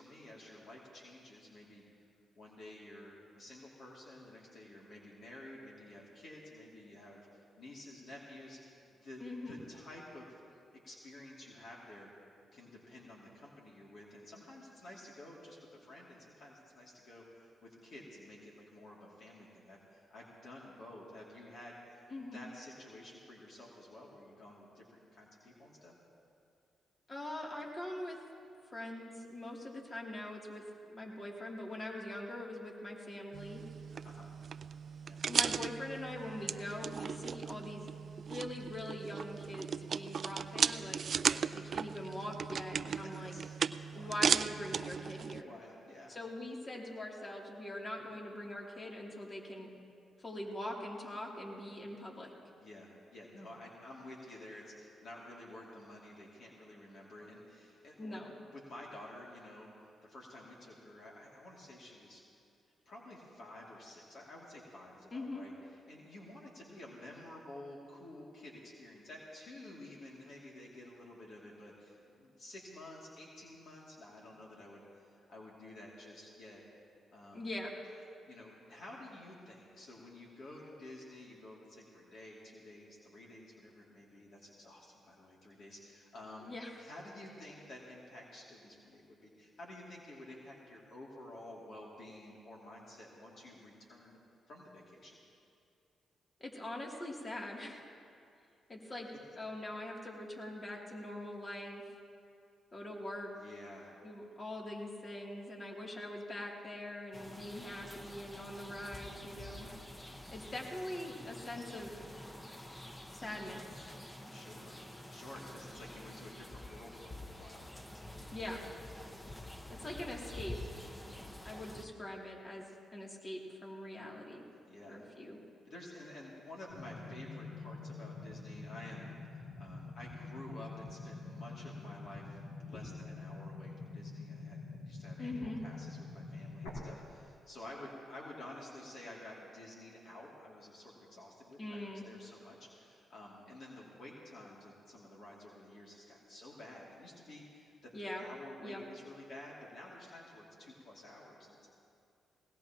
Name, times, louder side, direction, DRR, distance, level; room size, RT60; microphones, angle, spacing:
voice 1, 0.0-1.8 2.4-10.4 10.7-12.1 12.5-22.0 22.3-25.9 34.0-34.3 35.1-35.2 41.3-41.5 43.3-44.2 45.4-46.2 52.6-62.2 62.9-76.6 77.1-77.5 78.3-86.5 86.8-94.2 94.5-95.2 103.3-103.9 114.3-114.8 115.1-117.7 119.3-119.9 121.0-121.3 124.7-125.0 125.6-147.9 148.2-151.7, left 1 dB, 65° left, -4 dB, 2.7 m, -52 dB
voice 2, 9.2-9.6 22.1-22.4 27.1-28.2 28.7-30.6 30.9-33.6 35.3-37.9 38.2-41.0 41.7-43.3 43.9-45.5 46.1-49.7 50.2-52.3 58.0-58.3 65.1-65.4 77.3-77.7 86.5-86.8 96.4-97.8 98.7-99.1 99.4-101.8 102.7-103.3 104.0-109.7 110.3-112.0 113.1-113.8 118.3-118.6 119.8-120.6 121.4-122.6 122.9-124.4 124.9-125.4 135.2-135.6 141.6-142.0 147.9-148.2 148.6-148.8, left 1 dB, 40° left, -2 dB, 3.0 m, -43 dB
sound 1, 33.3-45.4, right 6 dB, 60° right, 0.4 m, -36 dB
sound 2, 107.1-121.8, left 1 dB, 20° left, 1.4 m, -48 dB
sound 3, 126.7-136.7, left 3 dB, 90° left, 2.8 m, -46 dB
20.5 x 18.5 x 3.0 m, 2.5 s
supercardioid pair, 50°, 0 cm